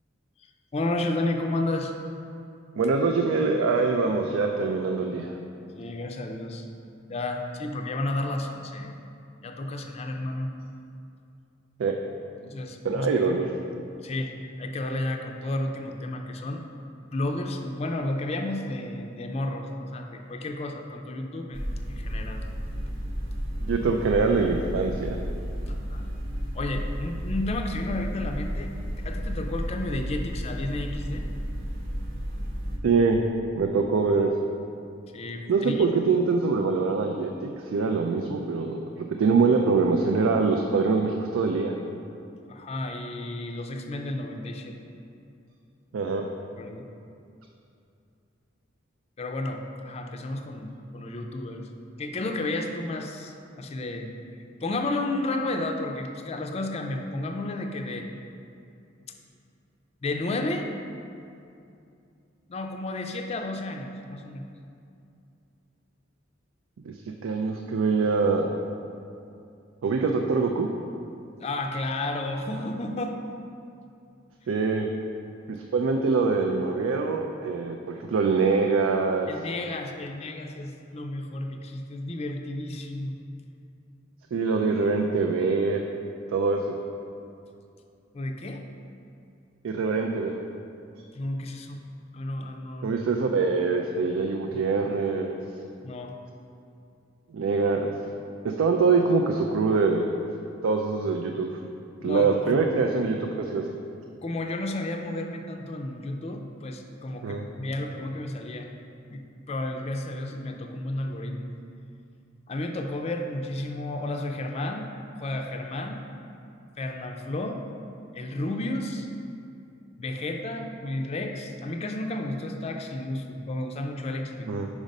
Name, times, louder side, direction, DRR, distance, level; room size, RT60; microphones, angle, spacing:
voice 1, 0.4-2.0 5.8-6.7 7.1-8.9 9.4-10.5 12.4-13.4 14.0-16.6 17.1-22.4 25.7-26.1 26.5-28.7 29.0-31.3 35.1-35.9 42.5-44.8 46.6-46.8 49.2-51.7 52.0-58.1 60.0-60.7 62.5-64.5 71.4-73.2 79.3-83.2 88.1-88.6 91.1-91.8 92.1-93.0 95.8-96.2 102.0-102.6 104.2-108.7 109.1-111.5 112.5-114.9 115.2-116.0 116.8-117.6 118.1-119.1 120.0-124.5, left 2 dB, 30° left, 4 dB, 0.4 m, -32 dB
voice 2, 2.8-5.4 11.8-12.0 12.8-13.5 23.7-25.2 32.8-33.2 33.5-34.3 35.5-38.8 39.2-41.7 45.9-46.2 66.9-67.0 67.2-68.5 69.8-70.7 74.5-74.9 75.5-79.3 84.3-85.8 86.3-86.8 89.6-90.3 92.8-95.4 97.3-97.9 98.4-100.1 100.6-101.6 102.0-103.7 107.2-107.4 124.5-124.7, right 4 dB, 85° right, 3 dB, 0.4 m, -24 dB
sound 1, 21.5-32.8, equal, 65° right, 0.9 m, -32 dB
5.1 x 4.9 x 5.3 m, 2.6 s
head